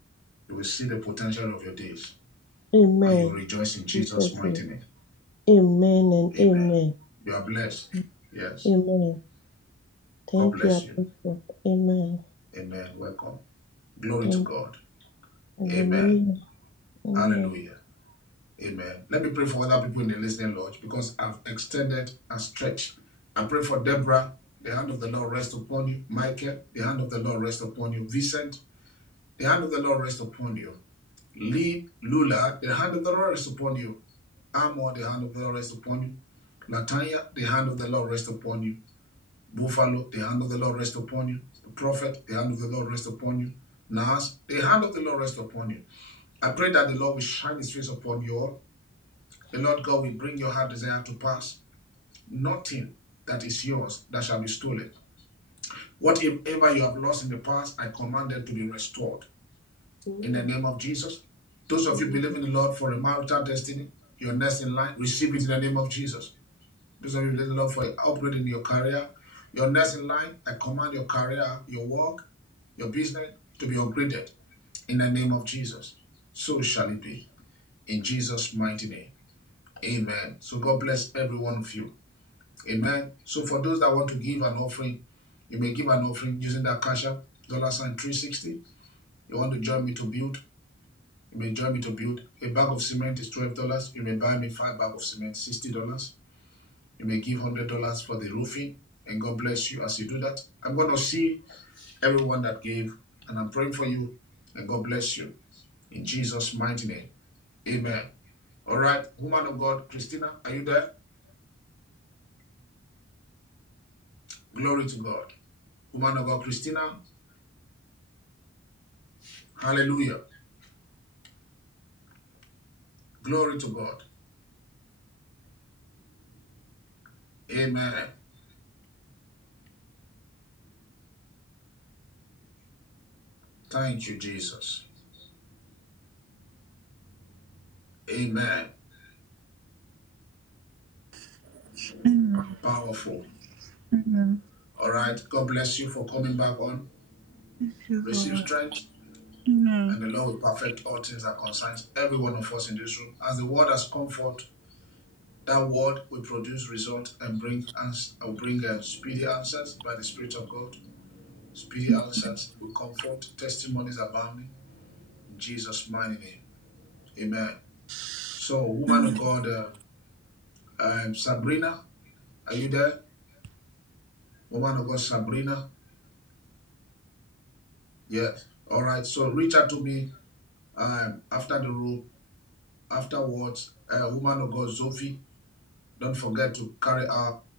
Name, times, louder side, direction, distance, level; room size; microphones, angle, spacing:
voice 1, 0.5-2.1 3.0-4.8 6.3-6.7 7.3-7.9 8.3-8.7 10.4-10.9 12.5-13.4 14.0-14.7 15.7-16.1 17.1-17.7 18.6-22.9 23.4-24.3 24.6-28.6 29.4-30.7 31.3-33.9 34.5-36.1 36.7-38.7 39.5-41.4 41.8-43.5 43.9-46.2 46.4-48.5 49.5-51.5 52.3-52.9 53.3-54.9 55.6-59.2 60.2-61.2 61.7-63.9 64.2-66.3 67.0-72.1 72.8-73.3 73.6-74.2 74.9-75.9 76.4-77.2 77.9-79.0 79.8-81.9 82.7-84.9 85.5-87.2 87.5-88.5 89.3-90.4 91.3-96.1 97.0-98.7 99.1-100.3 100.6-102.9 103.3-104.1 104.5-105.3 105.9-107.0 107.7-108.1 108.7-110.9 114.5-115.2 115.9-117.0 119.2-120.2 123.2-123.9 127.5-128.1 133.7-134.8 135.2-135.3 138.1-138.7 141.8-142.1 142.6-143.4 144.8-146.8 148.0-149.4 149.9-154.4 155.5-162.3 162.6-165.0 165.3-166.4 167.2-167.6 168.3-169.7 170.8-171.8 172.5-172.9 174.5-175.6 178.1-178.3 178.7-180.0 180.8-182.0 182.9-185.1 186.0-187.3, left 1 dB, 70° left, 4.3 m, -28 dB
voice 2, 2.7-3.4 3.9-4.6 5.5-6.9 7.9-8.0 8.6-9.2 10.3-11.4 11.6-12.2 14.2-14.5 15.6-16.4 17.0-17.5 60.1-60.4 61.9-62.2, left 3 dB, 50° left, 0.6 m, -22 dB
voice 3, 141.8-142.6 143.9-144.4 147.6-148.5 149.5-150.0 161.9-162.3 167.9-168.4 168.9-169.2, right 8 dB, 70° right, 0.3 m, -25 dB
5.6 x 5.1 x 6.0 m
head